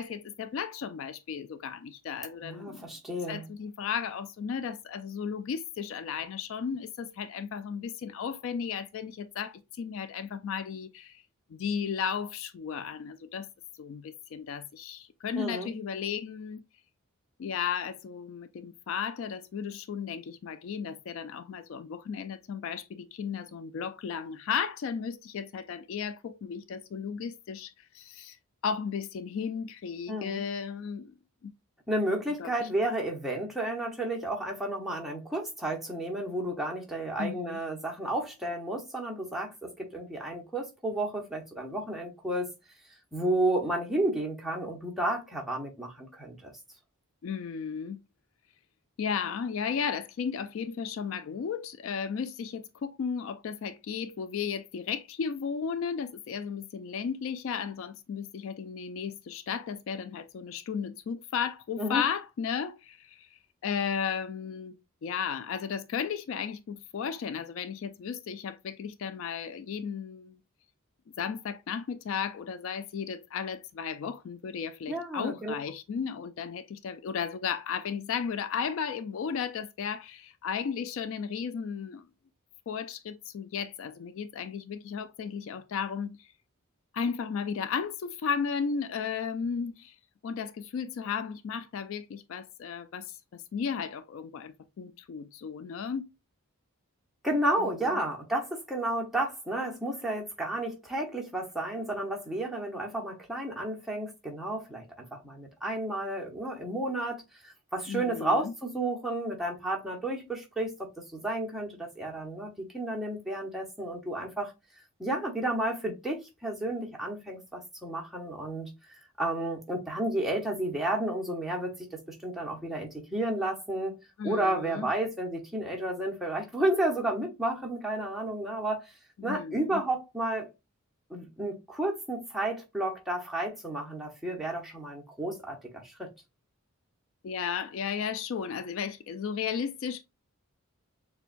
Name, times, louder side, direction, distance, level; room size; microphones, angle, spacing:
voice 1, 0.0-2.9 3.3-11.2 11.5-13.5 13.7-16.6 17.4-28.4 28.6-31.1 31.4-31.5 32.4-32.7 37.2-37.6 47.2-48.0 49.0-64.8 65.0-70.4 71.2-82.1 82.7-86.3 86.9-90.0 90.2-96.1 97.6-98.0 107.9-108.5 124.2-124.9 129.2-129.8 137.2-140.0, left 6 dB, 65° left, 0.3 m, -34 dB
voice 2, 2.4-3.5 15.3-15.7 30.1-30.4 31.9-42.5 43.1-46.5 61.8-62.0 74.9-75.5 97.2-114.5 115.0-118.7 119.2-123.9 124.2-128.9 129.2-130.5 131.1-136.1, right 1 dB, ahead, 0.9 m, -32 dB
6.6 x 2.3 x 2.5 m
head